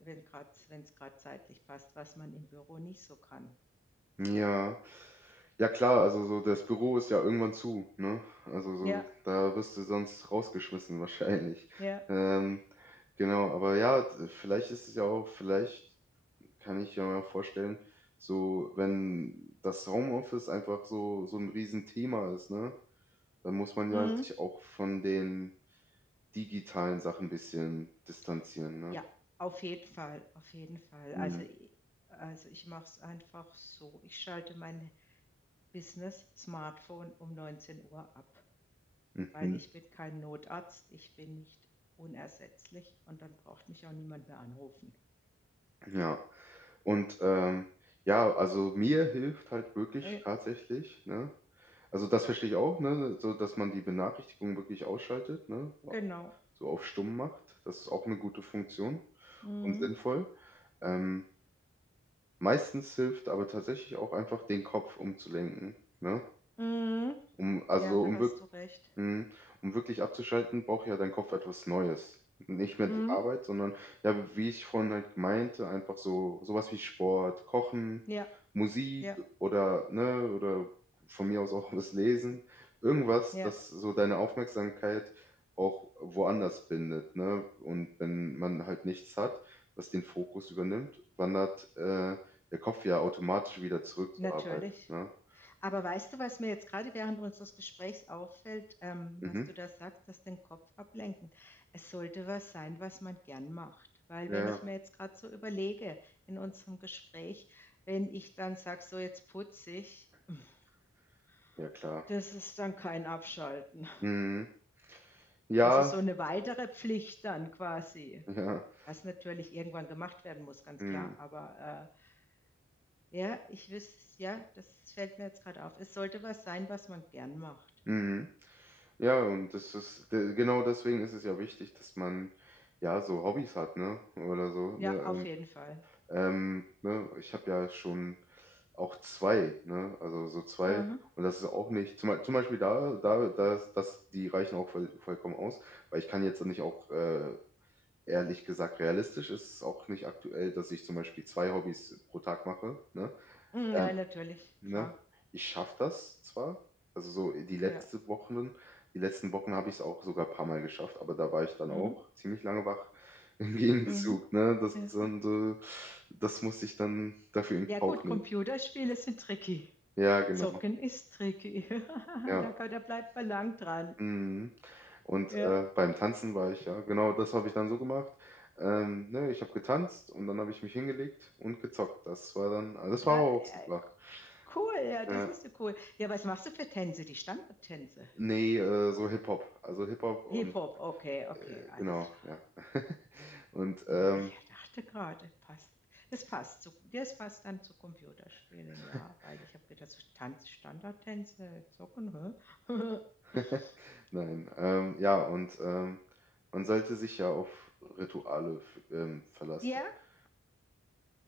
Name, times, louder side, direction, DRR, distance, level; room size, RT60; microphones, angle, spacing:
voice 1, 0.0-3.5 8.8-9.0 11.8-12.0 23.9-24.2 28.9-29.0 29.4-31.7 32.1-34.9 35.7-38.1 39.3-39.7 39.9-41.6 42.0-44.9 50.0-50.2 55.9-56.3 59.4-59.9 66.6-67.2 67.8-68.2 68.5-68.8 72.9-73.2 78.1-78.3 79.0-79.2 83.3-83.5 94.2-94.9 95.3-100.4 100.9-110.5 112.1-114.1 115.6-118.2 118.9-122.1 123.1-127.6 134.8-135.8 140.6-141.0 153.5-154.9 157.6-157.8 161.7-161.9 163.8-164.2 164.7-164.9 167.7-169.7 170.4-173.9 175.3-175.6 183.1-183.7 184.5-188.1 190.3-192.1 193.9-195.7 195.9-199.5 199.9-203.0 203.3-203.7 209.6-209.9, left 1 dB, 10° left, 7 dB, 1.3 m, -41 dB
voice 2, 4.2-11.8 12.1-15.8 16.6-17.8 18.2-22.7 23.4-24.5 24.8-25.5 26.3-29.0 31.1-31.4 39.1-39.6 45.8-47.6 48.1-51.3 51.6-54.1 54.4-55.9 56.6-57.3 57.7-61.2 62.4-65.7 66.0-66.2 67.4-68.3 69.0-72.1 72.5-78.0 78.5-79.1 79.4-80.7 81.1-85.3 85.6-90.9 91.2-92.2 92.6-94.6 94.9-95.1 99.2-99.5 104.3-104.6 111.6-112.0 114.0-114.5 114.9-115.1 115.5-115.9 118.3-118.9 120.8-121.2 127.9-135.3 136.1-140.8 141.2-147.4 148.1-151.9 152.2-153.4 153.7-153.9 154.6-154.9 155.3-156.6 157.0-161.9 162.2-168.2 170.0-170.5 172.3-172.5 174.0-183.4 183.7-184.4 185.1-185.3 188.2-190.5 191.4-191.5 191.8-194.3 198.7-199.4 203.5-206.0 206.5-209.6, equal, 10° right, 5 dB, 0.9 m, -34 dB
18.0 x 9.9 x 4.7 m, 0.42 s
head